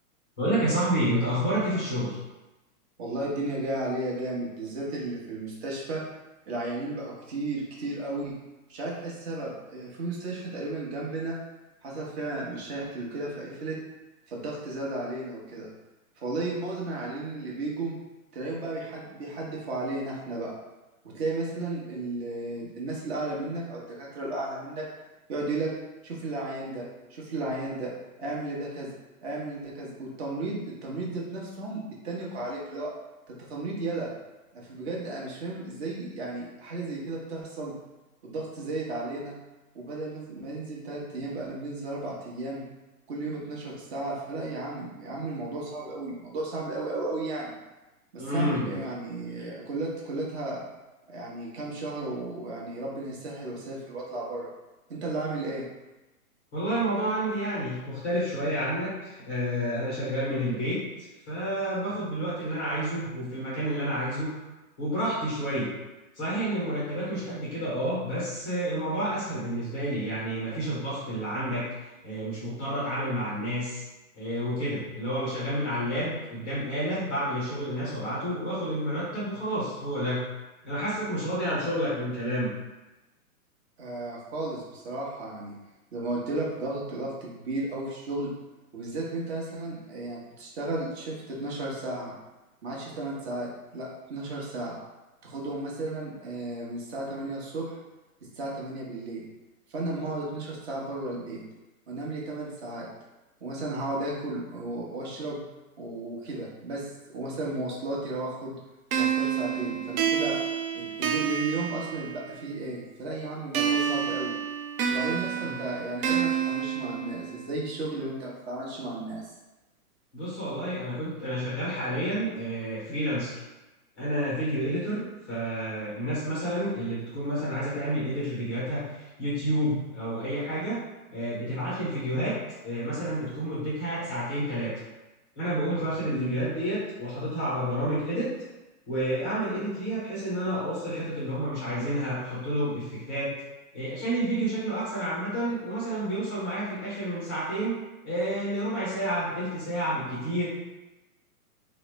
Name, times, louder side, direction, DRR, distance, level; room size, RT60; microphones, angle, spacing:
voice 1, 0.4-2.2 48.2-48.7 56.5-60.8 61.3-64.4 64.8-65.7 66.1-71.7 72.0-73.8 74.1-80.3 80.6-82.5 115.4-115.5 120.1-123.4 124.0-130.8 131.1-132.4 132.6-134.7 135.4-138.3 138.9-143.3 143.7-147.8 148.0-150.5, right 1 dB, 10° left, -9 dB, 0.4 m, -29 dB
voice 2, 3.0-6.0 6.5-8.3 8.7-11.3 11.8-13.8 14.3-15.7 16.2-17.9 18.3-20.5 21.1-24.8 25.3-25.7 26.0-27.9 28.2-28.9 29.2-32.9 33.3-34.1 34.5-37.7 38.2-39.3 39.7-42.6 43.1-47.6 48.1-50.6 51.1-54.5 54.9-55.7 83.8-85.5 85.9-88.3 88.7-92.1 92.6-94.8 95.2-97.8 98.4-99.2 99.7-101.4 101.9-102.9 103.4-105.4 105.8-106.9 107.1-108.6 108.9-110.4 110.7-114.3 114.9-119.2 136.1-136.4, right 2 dB, 45° right, -4 dB, 1.0 m, -34 dB
sound 1, 108.9-112.5 113.5-117.6, right 8 dB, 65° right, 0.5 m, -29 dB
3.0 x 2.0 x 3.1 m, 1.1 s
hypercardioid pair, 140°, 44 cm